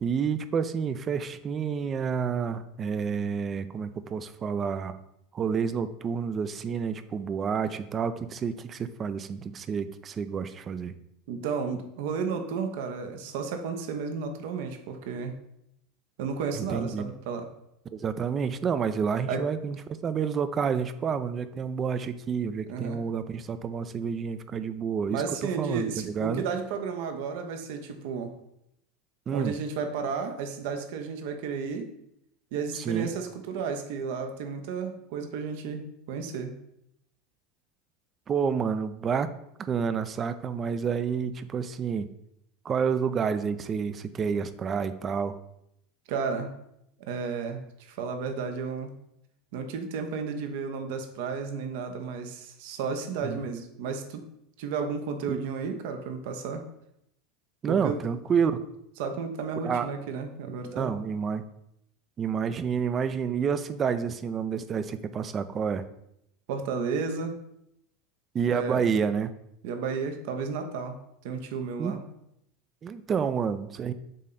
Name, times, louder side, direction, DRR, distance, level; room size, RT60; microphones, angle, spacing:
voice 1, 0.0-4.9 5.3-10.9 16.6-17.1 17.9-26.4 29.3-29.5 32.7-33.1 38.3-39.3 39.6-42.1 42.6-45.3 53.2-53.6 55.3-55.4 57.6-58.6 59.6-59.9 60.6-61.4 62.2-65.8 68.3-69.3 71.8-71.9 72.8-73.9, right 6 dB, 35° right, 12 dB, 0.5 m, -29 dB
voice 2, 11.3-15.4 16.2-17.5 19.3-19.4 22.7-23.0 25.1-28.3 29.3-31.9 32.5-36.5 46.1-46.5 47.0-48.9 49.5-54.2 54.6-56.6 57.7-58.0 59.0-61.0 66.5-67.3 68.5-69.0 69.6-71.0 71.2-72.0, right 5 dB, 65° right, 6 dB, 0.9 m, -33 dB
7.6 x 3.2 x 3.9 m, 0.79 s
hypercardioid pair, 85°, 0 cm